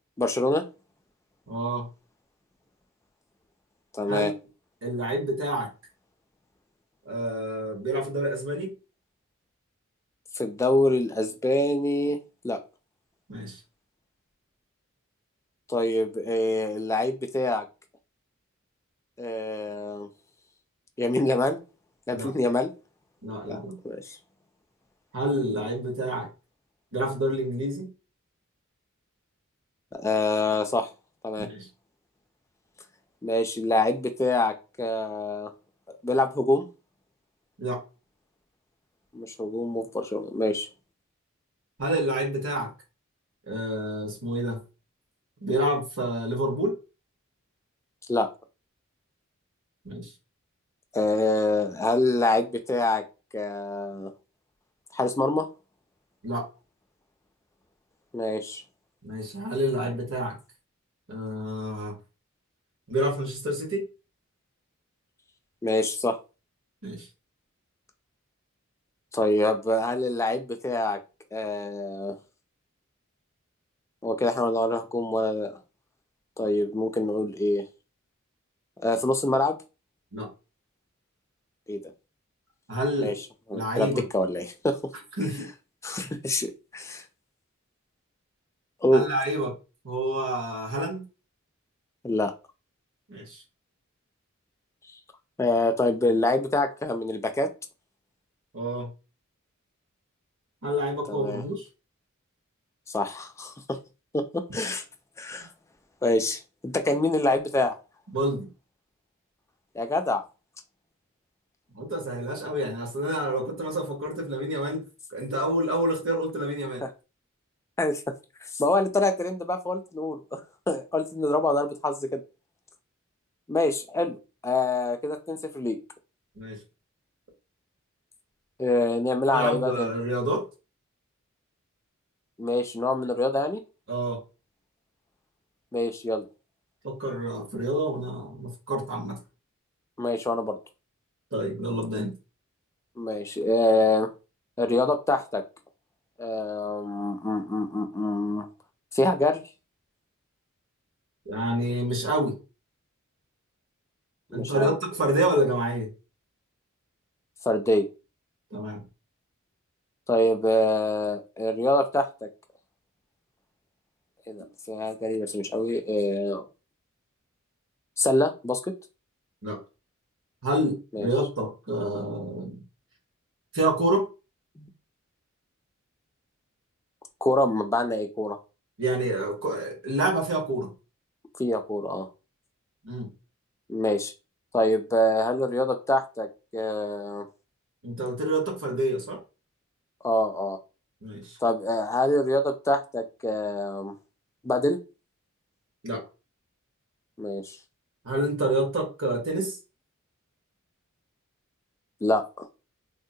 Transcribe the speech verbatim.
برشلونه اه تمام. هل اللعيب بتاعك آه بيلعب في الدوري الاسباني؟ في الدوري الاسباني لا. ماشي. طيب آه اللعيب بتاعك آه يمين يامال يمين لا يامال لا لا لا. ماشي. هل اللعيب بتاعك بيلعب في الدوري الانجليزي؟ آه صح تمام. ماشي. ماشي اللعيب بتاعك آه بيلعب هجوم لا. مش هجوم وفي برشلونة. ماشي. هل اللعيب بتاعك آه اسمه ايه ده بيلعب في ليفربول؟ لا. ماشي. آه هل اللعيب بتاعك آه حارس مرمى؟ لا. ماشي. ماشي. هل اللعيب بتاعك آه بيلعب في مانشستر سيتي؟ ماشي صح. ماشي. طيب هل اللعيب بتاعك آه هو كده احنا ولا هجوم ولا لا؟ طيب ممكن نقول ايه آه في نص الملعب؟ لا. ايه ده؟ هل ماشي كده لعيبك بدكة ولا ايه؟ ماشي هل قول. لعيبك هو هالاند؟ لا. ماشي. آه طيب اللعيب بتاعك من الباكات؟ اه هل لعيبك هو تمام مرموش؟ صح. ماشي انت كان مين اللعيب بتاعك بلدي. يا جدع؟ وانت ما سهلهاش قوي يعني، اصل انا لو كنت مثلا فكرت في لامين يامال انت اول اول اختيار قلت لامين يامال. ما هو اللي طلع ترند بقى فقلت نقول. قلت نضربها ضربة حظ كده. ماشي حلو. آه كده اتنين صفر ليك. ماشي. آه نعملها على ايه تلعب بقى تاني؟ الرياضات؟ ماشي نوع من الرياضة يعني. اه ماشي يلا. فكر في رياضة وانا انا فكرت عامة. ماشي وانا برضو. طيب يلا ابدا انت. ماشي آه الرياضة بتاعتك آه م- م- م- م- فيها جري؟ يعني مش قوي. انت مش قوي. رياضتك فردية ولا جماعية؟ فردية. تمام. طيب آه الرياضة بتاعتك ايه ده فيها جري بس مش قوي آه سلة باسكت؟ لا. هل ماشي. رياضتك آه، فيها كورة؟ كورة بمعنى ايه كورة؟ يعني آه، ك- اللعبة فيها كورة. فيها كورة اه. مم. ماشي. طيب آه، هل الرياضة بتاعتك اه انت قلت لي رياضتك فردية صح؟ اه آه. ماشي. طب آه، هل الرياضة بتاعتك آه بدل؟ لا. ماشي. هل انت رياضتك آه، تنس؟ لا.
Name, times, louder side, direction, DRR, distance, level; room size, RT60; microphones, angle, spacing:
voice 1, 0.2-0.6 3.9-4.3 10.4-12.2 12.4-12.6 15.7-17.6 19.2-20.1 21.0-21.6 22.1-22.7 23.5-23.6 23.8-24.2 29.9-30.9 31.2-31.5 33.2-35.5 35.9-36.7 39.1-40.7 48.1-48.3 50.9-53.0 53.3-54.1 54.9-55.5 58.1-58.6 65.6-66.2 69.1-71.0 71.3-72.1 74.0-75.5 76.4-77.6 78.8-79.6 81.7-81.8 83.0-83.1 83.5-84.8 85.8-87.0 88.8-89.0 92.0-92.3 95.4-97.5 101.1-101.4 102.9-103.8 104.1-104.8 105.2-105.5 106.0-107.8 109.7-110.2 116.8-116.9 117.8-118.0 118.5-120.4 120.7-122.2 123.5-124.2 124.4-125.8 128.6-129.9 132.4-133.6 135.7-136.2 140.0-140.6 143.0-144.1 144.6-145.4 146.2-148.5 148.9-149.4 154.3-154.8 157.4-157.8 160.1-162.3 164.3-166.5 168.0-168.6 170.9-171.1 174.6-174.7 177.2-178.4 181.4-182.1 183.7-184.1 184.5-186.3 186.5-187.2 190.0-190.6 191.4-193.9 194.4-194.8 197.2-197.6 202.0-202.5, left 1 dB, 15° left, 6 dB, 0.3 m, -25 dB
voice 2, 1.5-1.9 4.1-4.3 4.8-5.7 7.0-8.7 13.3-13.6 22.1-22.3 23.2-23.8 25.1-26.3 26.9-27.9 31.4-31.7 37.6-37.8 41.8-42.7 43.5-44.6 45.4-46.7 49.8-50.1 56.2-56.5 59.0-60.4 61.1-62.0 62.9-63.9 66.8-67.1 80.1-80.3 82.7-83.2 83.5-84.0 85.2-85.5 88.9-89.5 89.8-91.0 93.1-93.4 98.5-98.9 100.6-101.6 108.1-108.5 111.7-114.8 115.1-116.8 126.4-126.6 129.3-130.4 133.9-134.2 136.8-139.2 141.3-142.1 151.2-152.3 154.3-155.9 158.5-158.8 169.4-169.6 170.4-172.6 173.5-174.0 178.8-180.7 182.8-183.1 187.8-189.2 191.0-191.3 195.8-196.0 198.0-199.6, right 1 dB, 65° right, 1 dB, 1.2 m, -28 dB
3.6 x 2.1 x 2.6 m, 0.30 s
head